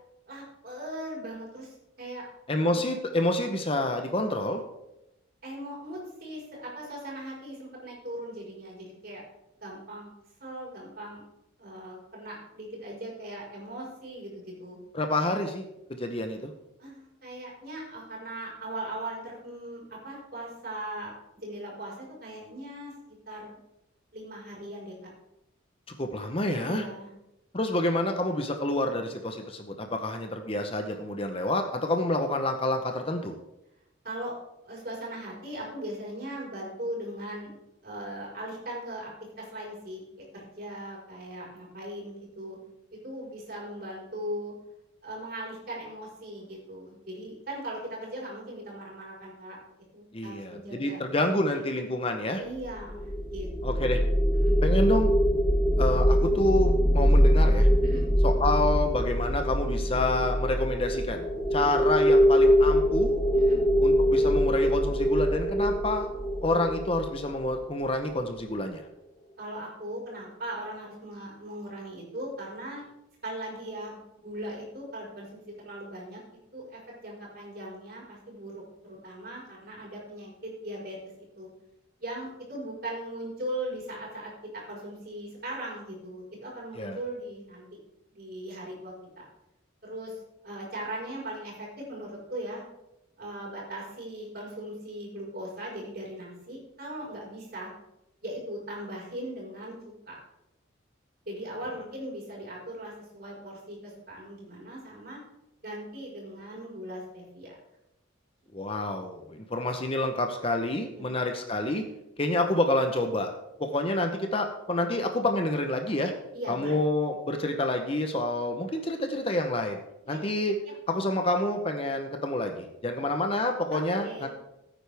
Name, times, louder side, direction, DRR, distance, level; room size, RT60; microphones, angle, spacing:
voice 1, 0.3-2.2 2.6-2.8 5.4-9.2 9.6-10.1 10.4-11.2 11.6-14.8 16.8-23.6 24.1-25.1 26.4-27.1 34.0-34.3 34.6-37.5 37.8-39.1 39.4-40.0 40.3-42.6 42.9-44.5 45.0-49.6 49.9-51.7 52.4-53.9 54.3-54.6 57.8-58.0 63.3-63.6 69.4-72.8 73.2-76.2 76.5-81.5 82.0-87.6 88.1-89.3 89.8-92.6 93.2-97.7 98.2-99.7 100.1-100.2 101.2-105.2 105.6-107.5 110.9-111.2 116.3-116.8 120.0-120.2 123.7-124.3, right 1 dB, 50° right, -3 dB, 5.0 m, -39 dB
voice 2, 2.5-4.6 14.9-15.6 15.9-16.5 26.0-26.8 27.5-33.3 50.1-52.4 53.6-54.0 54.6-55.1 55.8-57.7 58.2-61.2 61.5-63.1 63.8-66.1 66.4-68.8 86.8-87.0 108.5-111.8 112.2-113.3 113.6-116.1 116.5-119.8 120.1-120.5 120.9-124.3, left 1 dB, 30° left, 5 dB, 0.9 m, -28 dB
sound 1, 52.6-67.8, equal, 10° left, 2.7 m, -23 dB
16.5 x 9.2 x 3.5 m, 0.89 s
head